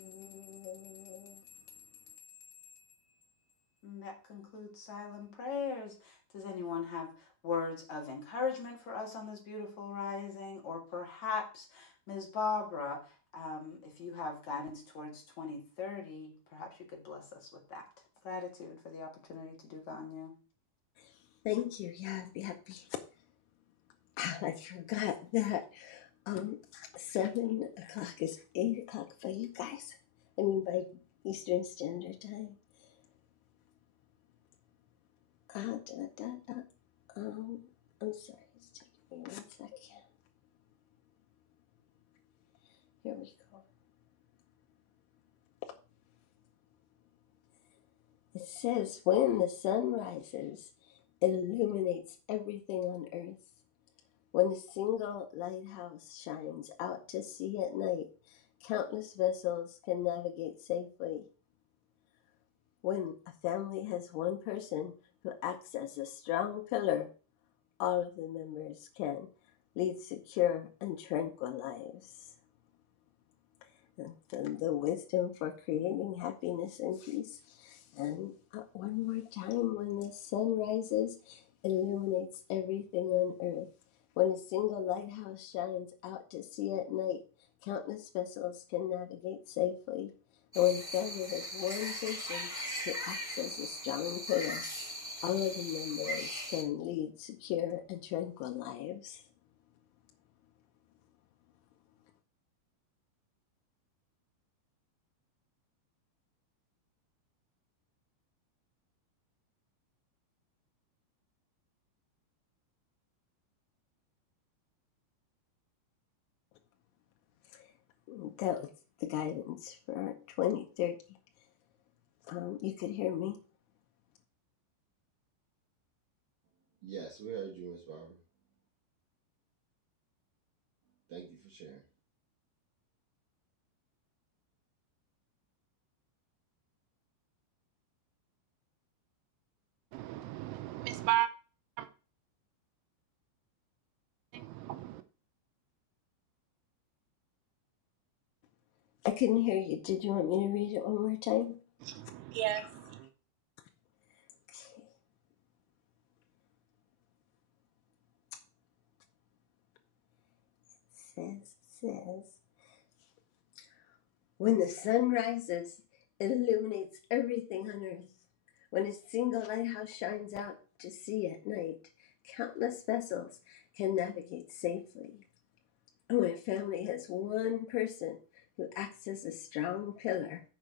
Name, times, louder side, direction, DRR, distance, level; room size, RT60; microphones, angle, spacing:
voice 1, 0.0-1.4 21.5-22.9 24.2-30.0 30.4-30.9 31.2-32.6 35.5-36.7 37.2-37.6 38.0-38.4 38.7-38.8 39.1-40.0 43.0-43.6 48.3-50.7 51.2-53.4 54.3-58.1 58.6-61.3 62.8-64.9 65.2-67.1 67.8-69.3 69.8-72.1 74.0-83.7 84.2-87.2 87.6-90.1 90.6-92.5 92.9-94.7 95.2-99.2 117.5-117.7 118.1-118.7 119.0-121.0 122.3-123.4 149.0-151.6 154.5-154.8 161.2-161.4 161.8-162.3 163.6-163.7 164.4-165.7 166.2-168.1 168.7-171.8 172.2-175.2 176.1-178.2 178.6-180.4, left 12 dB, 80° left, 3 dB, 3.1 m, -34 dB
voice 2, 3.8-17.8 18.2-20.3, left 5 dB, 50° left, 1 dB, 2.4 m, -40 dB
sound 1, 90.5-96.6, equal, ahead, 3.3 m, -39 dB
voice 3, 126.8-128.2 131.1-131.8, right 7 dB, 65° right, -2 dB, 2.4 m, -44 dB
voice 4, 139.9-141.3 141.8-141.9 144.3-145.0 151.9-153.1, right 15 dB, 85° right, 11 dB, 3.1 m, -35 dB
6.8 x 6.5 x 6.0 m, 0.36 s
omnidirectional pair, 5.7 m